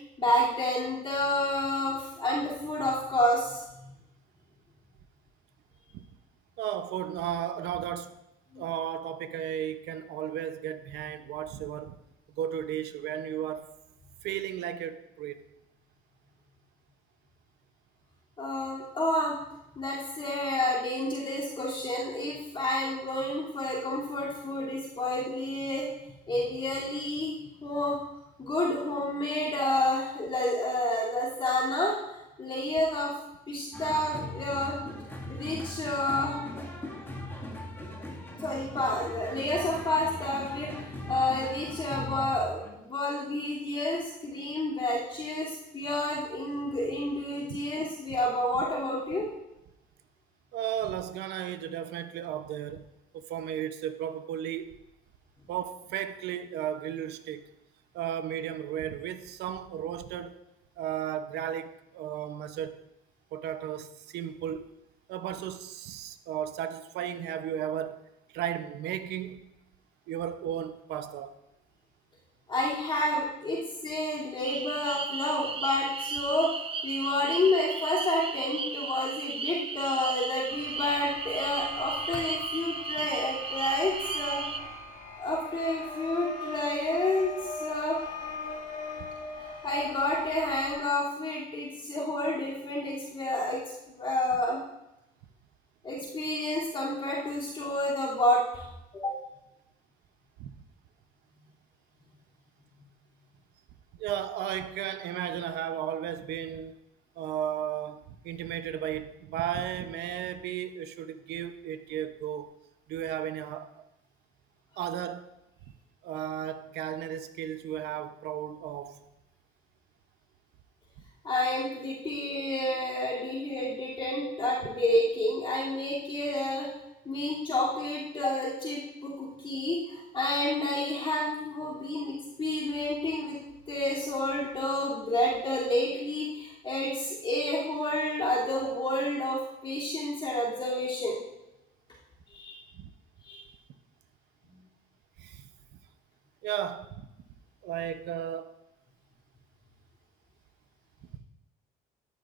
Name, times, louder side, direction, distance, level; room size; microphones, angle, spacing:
voice 1, 0.0-3.9 8.5-8.6 18.4-19.4 19.8-25.9 26.3-28.0 28.4-33.2 33.5-34.8 35.3-36.6 38.4-40.7 41.1-49.3 72.5-76.5 76.8-84.4 85.2-88.0 89.6-93.6 93.9-94.6 95.8-99.1 121.2-126.7 127.0-133.4 133.7-141.2 142.3-142.6 143.2-143.4 144.4-144.6, left 1 dB, 30° left, 3.0 m, -30 dB
voice 2, 6.6-8.2 8.6-12.0 12.4-13.7 14.2-15.4 47.5-47.6 50.5-52.9 53.1-54.7 55.5-57.5 57.9-60.3 60.8-62.8 63.3-64.7 65.1-68.0 68.3-69.5 70.1-71.3 100.4-100.5 104.0-106.8 107.2-112.5 112.9-113.9 114.8-115.3 116.0-119.0 142.7-142.9 145.2-145.5 146.4-147.1 147.6-148.6, right 10 dB, 80° right, 0.8 m, -34 dB
sound 1, 33.7-42.7, left 1 dB, 15° left, 2.0 m, -40 dB
sound 2, 74.4-84.6, right 5 dB, 30° right, 0.7 m, -35 dB
sound 3, 80.5-90.7, left 3 dB, 60° left, 2.4 m, -40 dB
13.5 x 11.5 x 2.6 m
cardioid pair, 110°, 17 cm